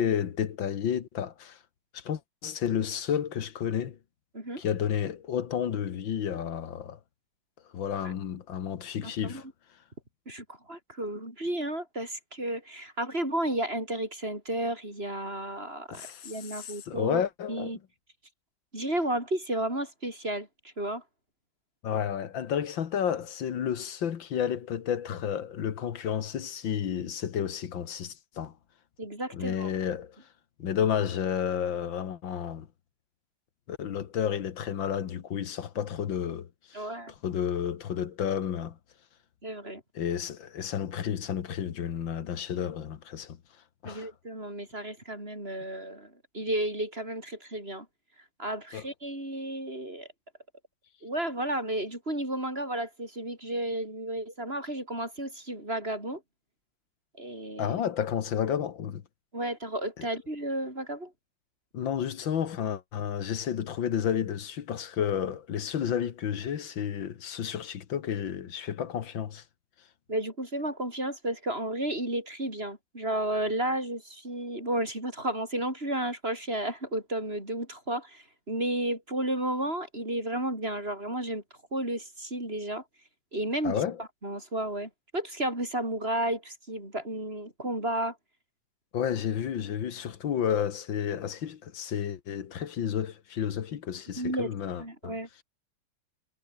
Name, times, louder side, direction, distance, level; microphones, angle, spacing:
voice 1, 0.0-1.6 1.9-4.0 4.6-7.0 7.7-9.5 15.9-17.7 21.8-28.5 29.3-30.2 30.6-32.7 33.7-36.9 37.2-38.8 40.0-43.4 43.8-44.1 48.7-48.9 57.6-59.0 60.0-60.1 61.7-69.4 83.6-84.0 88.9-95.2, left 8 dB, 80° left, 2.2 m, -31 dB
voice 2, 9.0-9.4 10.3-17.2 17.5-17.8 18.7-20.5 20.8-21.0 29.0-29.7 36.7-37.1 39.4-39.8 43.8-47.9 48.4-50.1 51.0-56.2 57.2-57.8 59.3-61.1 70.1-81.4 81.7-82.8 83.3-83.8 84.2-88.2 94.2-94.5 94.8-95.3, right 1 dB, 30° right, 8.1 m, -32 dB
omnidirectional pair, 2.0 m